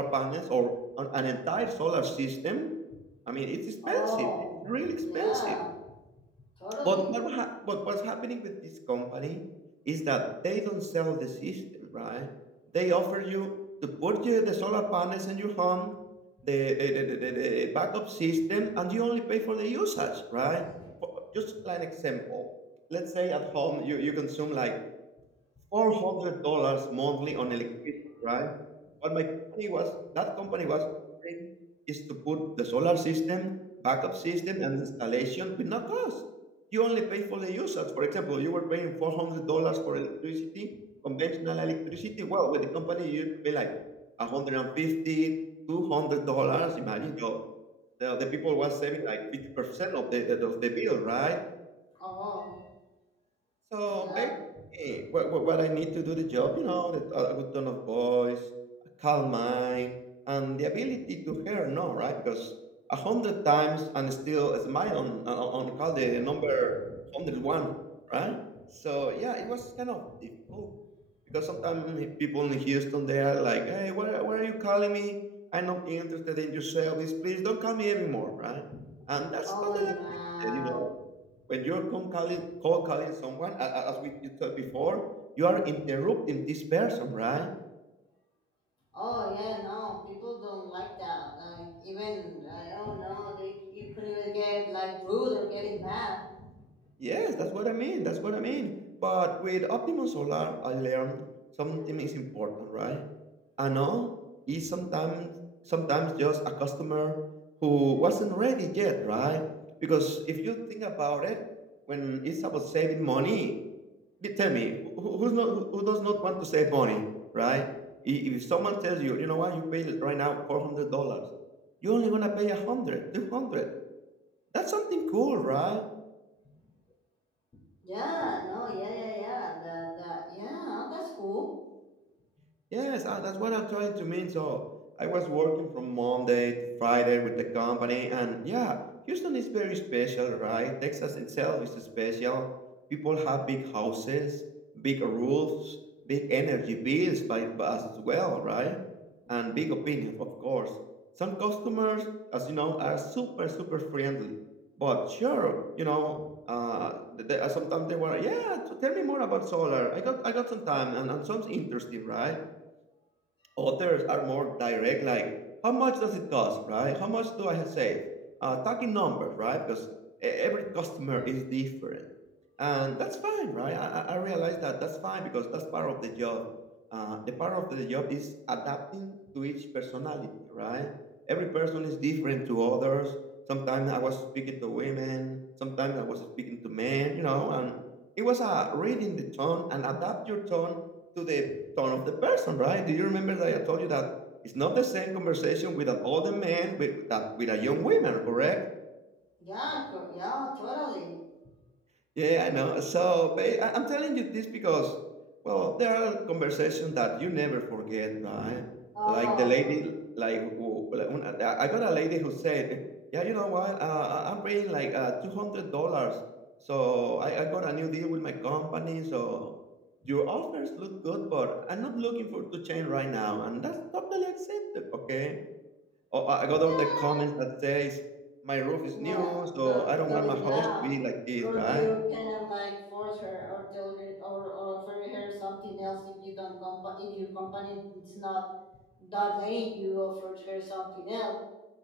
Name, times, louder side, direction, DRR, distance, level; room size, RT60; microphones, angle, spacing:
voice 1, 0.0-2.7 3.3-4.3 4.6-5.6 6.8-9.4 9.9-12.3 12.7-13.5 13.8-15.9 16.4-20.6 21.3-22.4 22.9-24.8 25.7-27.9 28.2-28.5 29.0-30.9 31.2-31.5 31.9-32.0 32.3-33.5 33.8-36.2 36.7-40.7 41.0-43.7 44.2-45.3 45.7-47.4 48.0-51.4 53.7-54.3 54.7-58.5 59.0-60.0 60.3-62.5 62.9-66.7 67.1-67.7 68.1-68.4 68.7-70.7 71.3-75.1 75.5-78.6 79.1-79.9 80.4-80.9 81.5-84.1 84.4-85.0 85.4-87.5 97.0-98.7 99.0-101.2 101.6-103.0 103.6-104.1 104.5-105.3 105.7-107.1 107.6-109.4 109.8-111.4 111.9-113.5 114.2-117.0 117.3-117.6 118.0-121.2 121.8-123.7 124.5-125.9 132.7-134.6 135.0-136.5 136.8-138.8 139.1-142.4 142.9-144.4 144.7-145.8 146.1-148.8 149.3-150.7 151.2-154.4 154.8-156.2 156.5-162.4 163.6-165.3 165.6-168.0 168.4-169.8 170.2-172.0 172.6-176.4 176.9-180.9 181.3-183.1 183.5-187.7 188.2-190.8 191.2-191.5 191.8-194.1 194.5-198.6 202.2-205.0 205.4-208.6 209.1-212.8 213.1-216.2 216.7-219.5 220.1-225.4 226.1-228.0 228.4-231.9, right 3 dB, 35° right, 4 dB, 1.3 m, -30 dB
voice 2, 3.8-4.6 5.0-5.7 6.6-7.1 20.8-20.9 52.0-52.6 54.0-54.4 56.3-56.4 66.0-66.8 70.5-70.6 78.7-78.8 79.4-80.8 88.9-96.5 101.7-102.1 127.8-131.5 199.4-201.2 208.4-209.7 226.6-227.2 228.9-230.9 231.4-238.4 239.0-241.3, left 1 dB, 25° left, -3 dB, 3.2 m, -35 dB
15.0 x 6.3 x 2.6 m, 1.0 s
cardioid pair, 90°, 20 cm